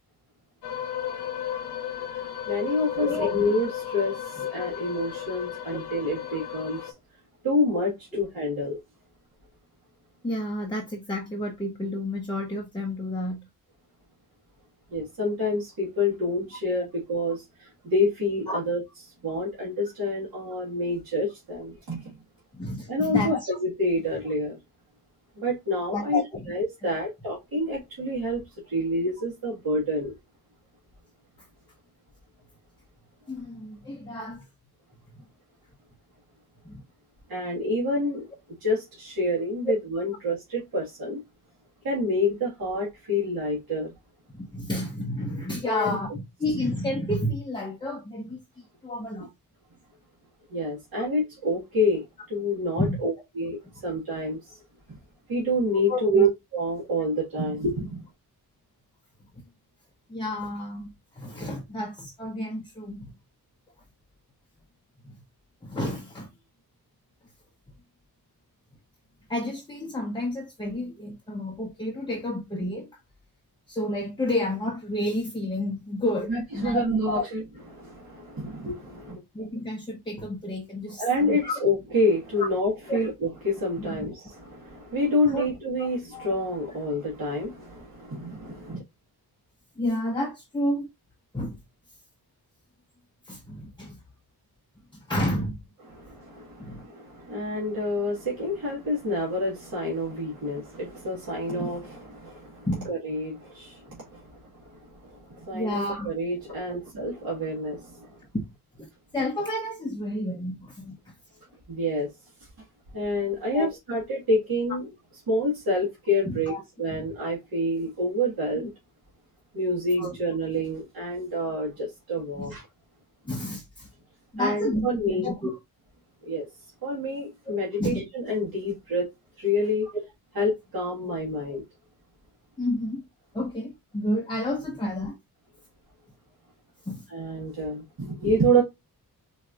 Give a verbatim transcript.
Many of us ignore stress and emotions until it becomes too much to handle. Yeah, that's exactly what people do. Majority of them do that. Yes, sometimes people don't share because they feel others won't understand or may judge them, and also That's hesitate earlier. But now I that's realize that talking actually helps releases the burden. Hmm, it does. And even just sharing with one trusted person can make the heart feel lighter. And Yeah, we instantly feel lighter when we speak to our loved. yes, and it's okay to not okay sometimes. We don't need to be strong all the time. Yeah, that's again true. I just feel sometimes it's very uh, okay to take a break. So, like today, I'm not really feeling good. I think I should take a break and just And sleep. it's okay to not feel okay sometimes. We don't need to be strong all the time. Yeah, that's true. And uh, seeking help is never a sign of weakness. It's a sign of courage, sign of Yeah, courage and self-awareness. self awareness is really very important. Yes. And I have started taking small self-care breaks when I feel overwhelmed. Music, journaling, and uh, just a walk. That's a And for good me, thing. yes, for me, meditation and deep breath really help calm my mind. Mm-hmm. Okay, good. I'll also try that. And uh, ये थोड़ा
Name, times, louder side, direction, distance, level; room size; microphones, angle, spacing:
sound 1, 0.6-6.9, left 10 dB, 80° left, 0.8 m, -34 dB
voice 1, 2.5-6.9 7.4-8.8 14.9-17.4 17.8-18.8 19.2-22.0 22.9-24.6 25.4-26.2 26.5-28.4 28.7-30.1 37.3-38.3 38.6-41.2 41.8-43.9 45.6-46.0 50.5-53.6 53.8-54.6 55.3-56.3 56.5-58.0 76.3-77.4 77.7-79.2 81.0-88.8 95.9-104.2 105.1-108.2 111.7-112.1 112.9-114.9 115.3-118.7 119.5-122.7 124.4-125.3 126.2-126.5 126.8-129.1 129.4-129.9 130.4-131.6 137.1-138.6, left 1 dB, 65° right, 1.7 m, -28 dB
voice 2, 3.0-3.3 5.7-5.8 10.2-13.4 18.5-18.6 22.5-23.5 25.9-26.5 26.8-26.9 33.3-34.4 36.6-36.8 44.3-49.3 51.0-51.1 52.8-53.1 55.9-56.3 60.1-63.1 65.0-65.1 65.6-66.3 69.3-72.9 73.7-77.2 79.3-81.6 82.9-83.0 83.8-84.0 85.3-85.4 85.8-86.3 89.8-90.9 91.3-91.5 93.3-94.0 94.9-95.6 96.6-96.8 102.7-102.9 105.5-106.1 106.7-106.8 108.3-108.5 108.8-108.9 109.1-111.0 113.5-113.7 116.3-116.6 118.6-118.7 120.0-120.2 122.3-122.6 123.2-123.9 124.3-124.9 125.1-125.6 127.5-128.1 132.6-133.0 133.3-135.2 136.9-137.1, equal, 10° left, 0.7 m, -30 dB
4.4 x 2.7 x 2.3 m
wide cardioid pair, 120°, 39 cm